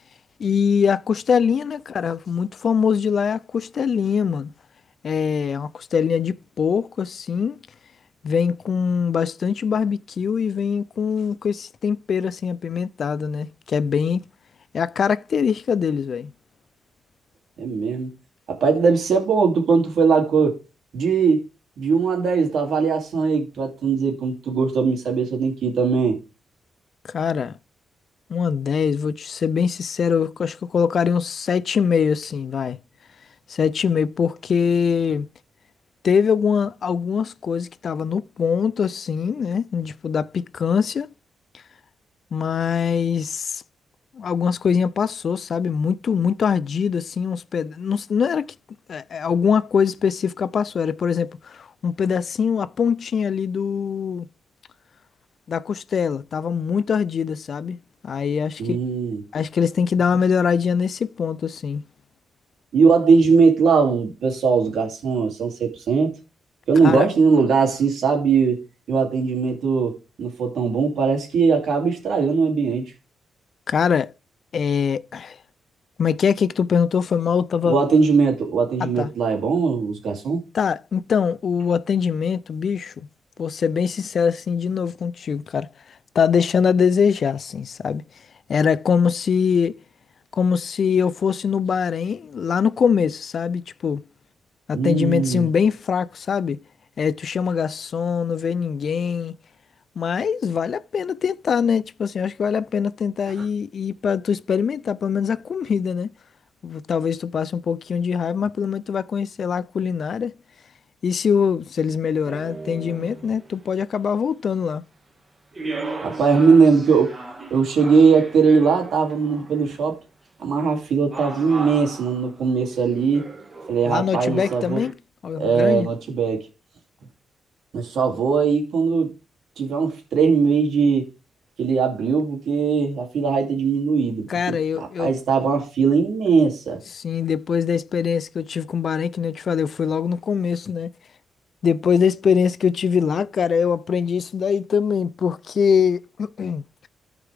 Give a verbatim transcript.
E a costelinha, né, cara? Muito famoso de lá é a costelinha, mano. É uma costelinha de porco, assim. Vem com bastante barbecue e vem com, com esse tempero, assim, apimentado, né? Que é bem. É a característica deles, velho. É mesmo. Rapaz, deve ser bom tu, quando tu foi lá co- de, de um a dez tua avaliação aí, pra tu dizer como tu gostou de me saber se eu tenho que ir também. Cara, um a dez, vou te ser bem sincero, eu acho que eu colocaria um sete e meio, assim, vai. Sete e meio, porque teve alguma, algumas coisas que tava no ponto, assim, né? Tipo, da picância, mas algumas coisinhas passou, sabe? Muito, muito ardido, assim, uns pedaços. Não, não era que é, é, alguma coisa específica passou, era, por exemplo, um pedacinho, a pontinha ali do da costela, tava muito ardida, sabe? Aí acho que Hum. acho que eles têm que dar uma melhoradinha nesse ponto, assim. E o atendimento lá, o pessoal, os garçons, são cem por cento. Eu não Cara, gosto de ir num lugar assim, sabe? E o atendimento não for tão bom, parece que acaba estragando o ambiente. cara, é. Como é que é? O que que tu perguntou? Foi mal, eu O tava. atendimento, o Ah, tá. atendimento lá é bom, os garçons? Tá, então, o atendimento, bicho, vou ser bem sincero assim de novo contigo, cara. Tá deixando a desejar, assim, sabe? Era como se, como se eu fosse no Bahrein lá no começo, sabe? Tipo, atendimento assim Hum. bem fraco, sabe? É, tu chama garçom, não vê ninguém, mas vale a pena tentar, né? Tipo assim, eu acho que vale a pena tentar ir, ir para tu experimentar pelo menos a comida, né? Talvez tu passe um pouquinho de raiva, mas pelo menos tu vai conhecer lá a culinária. E se, o, se eles melhorar o atendimento, né? Tu pode acabar voltando lá. Rapaz, eu me lembro que eu, eu cheguei a querer ir lá, tava andando pelo shopping, mas a fila tava imensa no, no começo ali. Falei, Lá no rapaz, eu Outback só também? vou. Ó, É, grande. notebook. Eu só vou aí quando tiver uns três meses de que ele abriu, porque a fila vai ter diminuído. Cara, Porque, eu, rapaz, eu, estava uma fila imensa. sim, depois da experiência que eu tive com o Bahrein, que nem eu te falei, eu fui logo no começo, né? Depois da experiência que eu tive lá, cara, eu aprendi isso daí também, porque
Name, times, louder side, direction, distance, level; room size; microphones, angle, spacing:
voice 1, 0.4-4.5 5.0-7.6 8.2-14.2 14.7-16.3 27.1-27.6 28.3-32.8 33.5-35.3 36.0-41.1 42.3-43.6 44.1-48.5 48.9-54.3 55.5-57.8 58.0-58.8 59.3-61.8 66.8-67.1 73.7-74.1 74.5-75.4 76.0-77.8 78.8-79.1 80.5-83.1 83.4-85.7 86.1-88.0 88.5-89.8 90.3-94.0 94.7-96.6 97.0-99.3 100.0-106.1 106.6-110.3 111.0-114.8 123.9-124.9 125.2-125.9 134.3-135.1 136.9-140.9 141.6-146.6, left 6 dB, 55° left, 0.4 m, -23 dB
voice 2, 17.6-18.1 18.5-20.6 20.9-21.5 21.8-26.2 58.6-59.2 62.7-66.1 66.7-68.6 68.9-72.8 77.7-80.4 94.7-95.5 116.0-117.1 117.5-120.0 120.4-123.3 123.7-124.8 125.4-126.5 127.7-129.1 129.6-131.1 131.6-136.8, right 5 dB, 75° right, 2.6 m, -20 dB
sound 1, 112.2-113.6 115.5-119.9 121.1-124.9, right 3 dB, 30° right, 1.7 m, -36 dB
13.5 x 4.8 x 3.4 m
cardioid pair, 90°, 0 cm